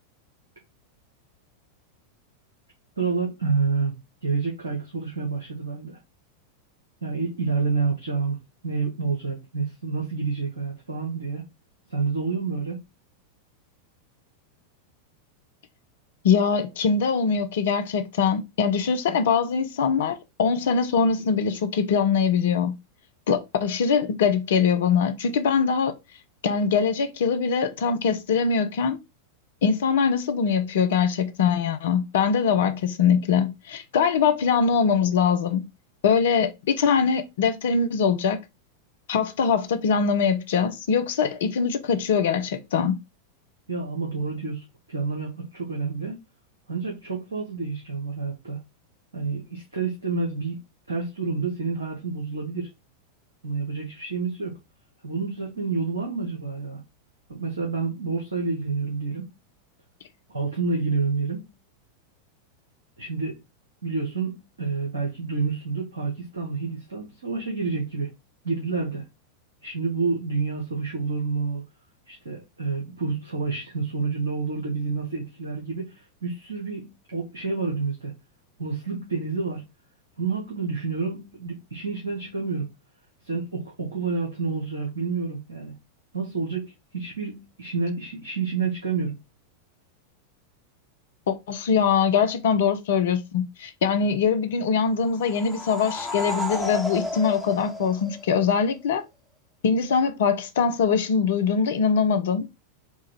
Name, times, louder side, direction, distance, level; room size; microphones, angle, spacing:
voice 1, 3.0-6.0 7.0-8.4 8.6-11.5 11.9-12.8 43.7-46.2 46.7-48.6 49.1-50.6 50.9-52.7 53.4-54.6 55.0-56.8 57.3-59.4 60.3-61.6 63.0-63.4 63.8-68.1 68.4-69.0 69.6-71.6 72.1-78.1 78.6-79.6 80.2-82.7 83.2-85.7 86.1-89.2, right 4 dB, 75° right, 1.2 m, -29 dB
voice 2, 16.2-22.7 23.3-25.9 26.4-29.0 29.6-35.7 36.0-38.4 39.1-43.0 91.3-99.0 99.6-102.5, left 6 dB, 60° left, 0.7 m, -22 dB
sound 1, 95.0-98.6, left 1 dB, ahead, 1.2 m, -32 dB
4.5 x 2.4 x 4.3 m
figure-of-eight pair, 90°, 0 cm